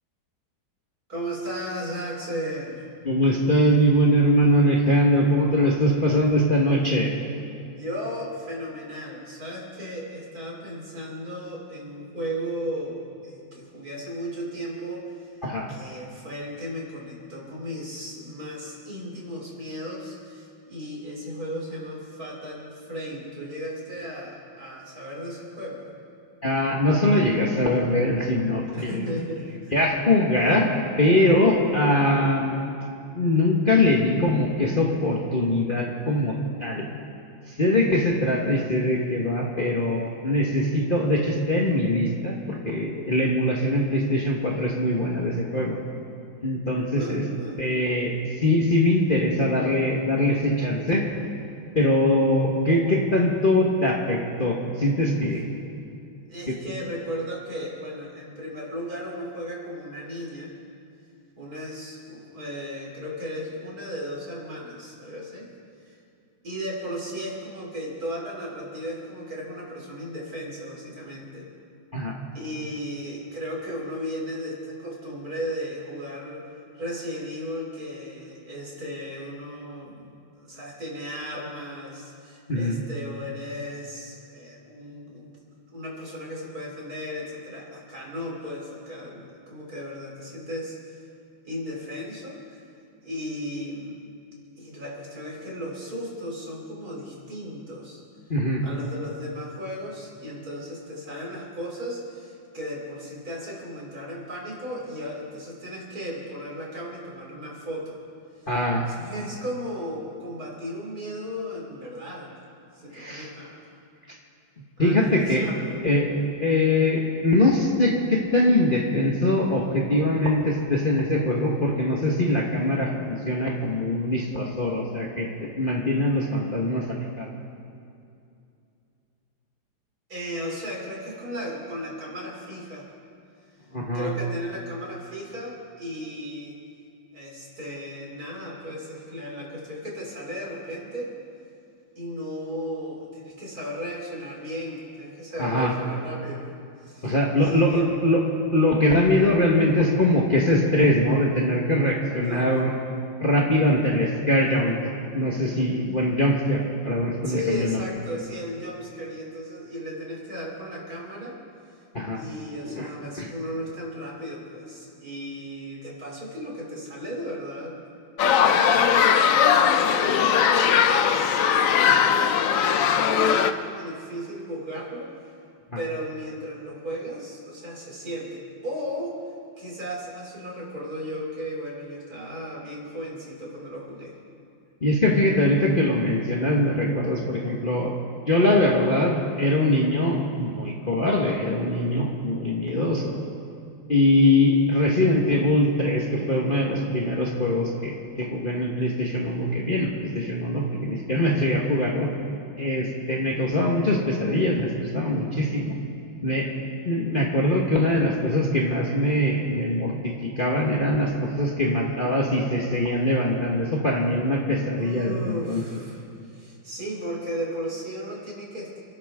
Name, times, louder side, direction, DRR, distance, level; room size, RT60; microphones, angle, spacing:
voice 1, 1.1-2.9 7.7-25.9 28.7-29.7 46.9-47.6 56.2-60.6 61.4-65.5 65.9-66.0 66.4-71.5 72.3-80.1 80.4-90.8 91.4-92.7 93.0-94.0 94.6-98.0 98.6-108.0 108.3-108.4 108.9-112.3 112.7-113.8 114.8-115.8 130.1-132.9 133.9-136.6 137.1-141.1 142.0-146.5 146.8-147.8 152.2-152.6 157.2-161.4 162.1-167.8 168.4-171.4 171.8-175.3 175.8-179.2 179.6-184.2 214.7-218.8, equal, 45° right, -3 dB, 3.7 m, -35 dB
voice 2, 3.0-7.1 15.4-15.7 26.4-28.9 29.7-30.7 31.0-32.5 33.1-36.3 36.6-36.8 37.6-45.8 46.4-47.2 47.6-48.1 48.4-51.0 51.7-55.4 56.5-56.6 71.9-72.1 82.5-82.7 98.3-98.6 108.5-108.8 112.9-113.3 114.8-115.5 115.8-125.3 125.6-127.3 133.7-134.1 145.4-145.7 147.0-148.2 148.5-152.7 153.2-154.8 155.1-157.8 161.9-162.2 162.7-162.9 163.2-163.3 184.8-187.9 188.2-193.1 193.9-202.1 202.6-205.7 206.2-206.5 206.8-215.6, left 1 dB, 30° left, -3 dB, 1.4 m, -22 dB
sound 1, 168.2-173.5, left 8 dB, 75° left, 0.7 m, -19 dB
28.0 x 12.5 x 3.6 m, 2.5 s
omnidirectional pair, 2.1 m